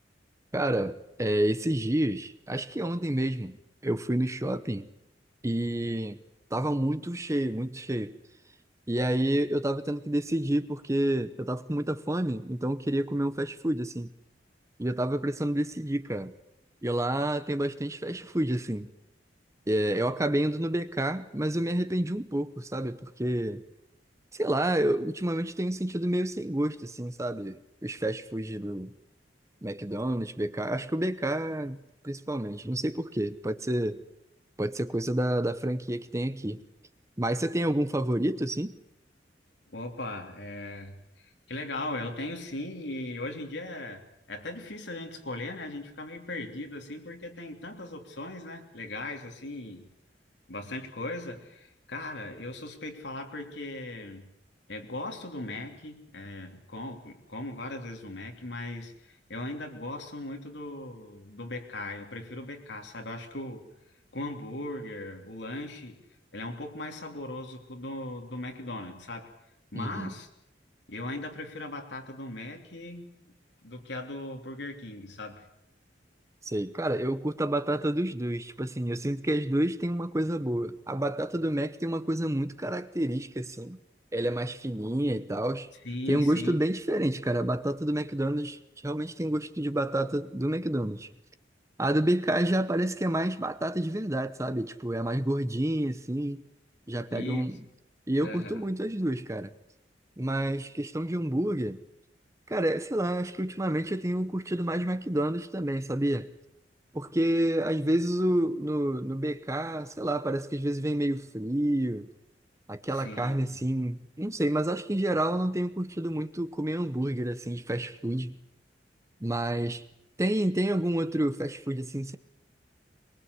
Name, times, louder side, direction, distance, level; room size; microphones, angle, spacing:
voice 1, 0.5-3.6 3.8-4.9 5.4-6.2 6.5-8.1 8.9-14.1 14.8-16.3 16.8-18.9 19.7-23.6 24.3-28.9 29.6-31.8 32.0-34.0 34.6-36.6 37.2-38.7 69.7-70.1 76.4-83.8 84.1-85.7 86.1-91.1 91.8-96.4 96.9-97.6 98.1-99.5 100.2-101.8 102.5-106.3 106.9-112.1 112.7-118.3 119.2-119.8 120.2-122.2, right 1 dB, 15° right, 0.9 m, -29 dB
voice 2, 39.7-44.0 44.3-49.8 50.5-54.3 54.7-63.6 64.1-66.0 66.3-69.3 69.7-70.3 70.9-73.3 73.6-75.5 85.8-86.6 97.1-97.5 98.2-98.6 112.9-113.6, left 2 dB, 75° left, 3.4 m, -38 dB
23.0 x 22.5 x 8.2 m
head